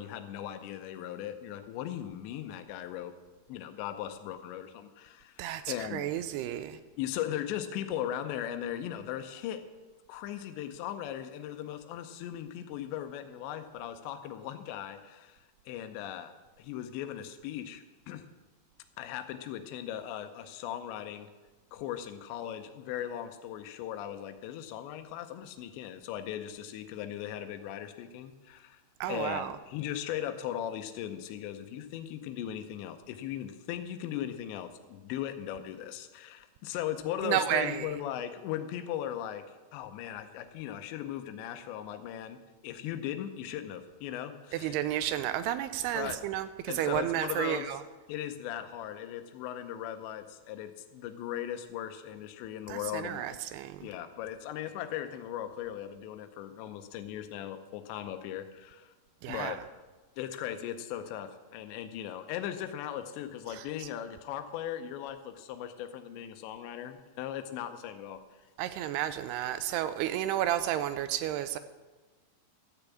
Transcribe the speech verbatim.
You had no idea they wrote it. And you're like, what do you mean that guy wrote, you know, God Bless the Broken Road or something? That's and crazy. You, so they're just people around there, and they're, you know, they're hit crazy big songwriters, and they're the most unassuming people you've ever met in your life. But I was talking to one guy, and uh, he was giving a speech. I happened to attend a, a, a songwriting course in college. Very long story short, I was like, there's a songwriting class? I'm going to sneak in. So I did, just to see, because I knew they had a big writer speaking. Oh, and wow. He just straight up told all these students, he goes, if you think you can do anything else, if you even think you can do anything else, do it and don't do this. So it's one of those no things where, like, when people are like, oh man, I, I you know, I should have moved to Nashville. I'm like, man, if you didn't, you shouldn't have, you know? If you didn't, you shouldn't have. Oh, that makes sense, right. You know, because and they so wasn't meant for those, you. It is that hard, and it's run into red lights, and it's the greatest, worst industry in the That's world. That's interesting. And, yeah, but it's, I mean, it's my favorite thing in the world, clearly. I've been doing it for almost ten years now, full time up here. Yeah. But it's crazy. It's so tough. And, and you know, and there's different outlets too, because like being a guitar player, your life looks so much different than being a songwriter. You know, it's not the same at all. I can imagine that. So, you know what else I wonder too is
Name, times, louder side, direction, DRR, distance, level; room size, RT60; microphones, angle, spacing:
voice 1, 0.0-3.1 3.5-6.0 7.0-9.6 10.1-15.4 15.7-18.2 19.0-21.3 21.7-28.8 29.1-39.4 39.7-42.4 42.6-44.8 45.9-46.2 46.7-47.8 48.1-53.4 53.8-58.9 59.3-59.7 60.2-68.2, left 11 dB, 90° left, 8 dB, 3.0 m, -38 dB
voice 2, 5.4-6.8 29.0-29.6 37.2-37.9 44.5-47.8 52.7-53.9 59.2-59.6 63.5-63.6 68.6-71.6, right 12 dB, 80° right, 12 dB, 2.4 m, -32 dB
13.0 x 6.8 x 8.4 m, 1.2 s
omnidirectional pair, 5.0 m